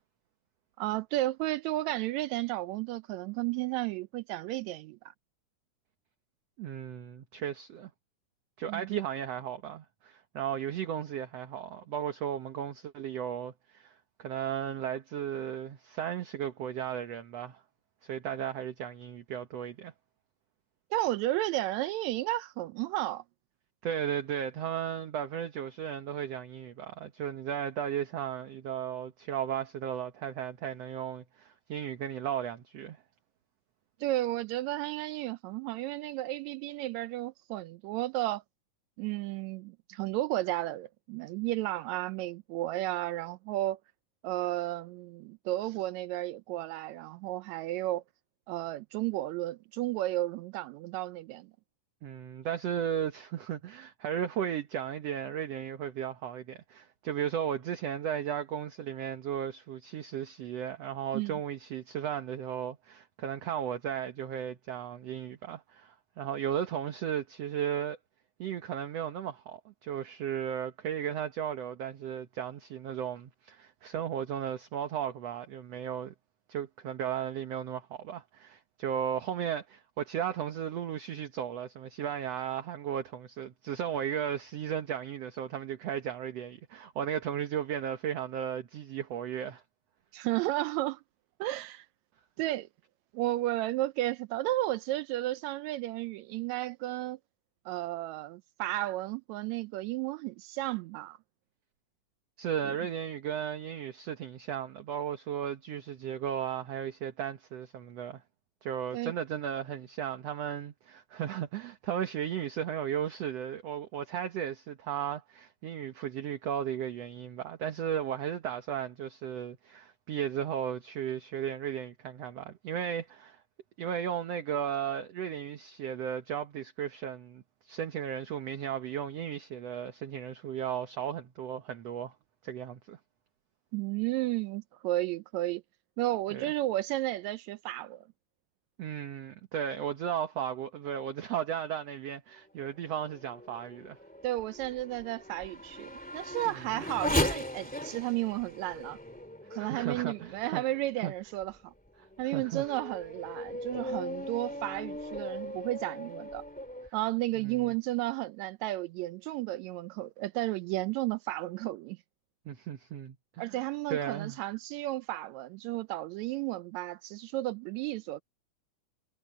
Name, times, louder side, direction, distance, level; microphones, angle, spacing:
voice 1, 0.8-5.0 8.7-8.9 20.9-23.2 34.0-38.4 39.0-43.8 44.2-48.0 48.5-51.5 61.1-61.3 90.1-91.0 91.4-91.9 92.4-92.7 93.1-97.2 97.7-101.2 102.6-102.7 108.9-109.1 133.7-135.6 136.0-138.0 144.2-149.0 149.5-151.7 152.2-156.4 156.9-162.0 163.4-168.2, right 17 dB, 85° right, 1.6 m, -33 dB
voice 2, 6.6-7.9 8.6-13.9 14.2-17.6 18.0-19.9 23.8-33.0 52.0-68.0 68.4-76.1 76.5-89.6 102.4-108.2 108.6-123.4 123.8-132.1 132.4-133.0 136.3-136.5 138.8-144.0 146.6-146.7 149.6-150.6 151.0-151.1 152.0-152.1 152.3-152.7 157.4-157.7 162.5-163.6 163.9-164.4, right 9 dB, 60° right, 2.0 m, -35 dB
Race car auto racing / Accelerating revving vroom, 142.9-150.8 151.4-151.5 152.1-156.9, left 1 dB, 5° left, 1.6 m, -38 dB
omnidirectional pair, 3.7 m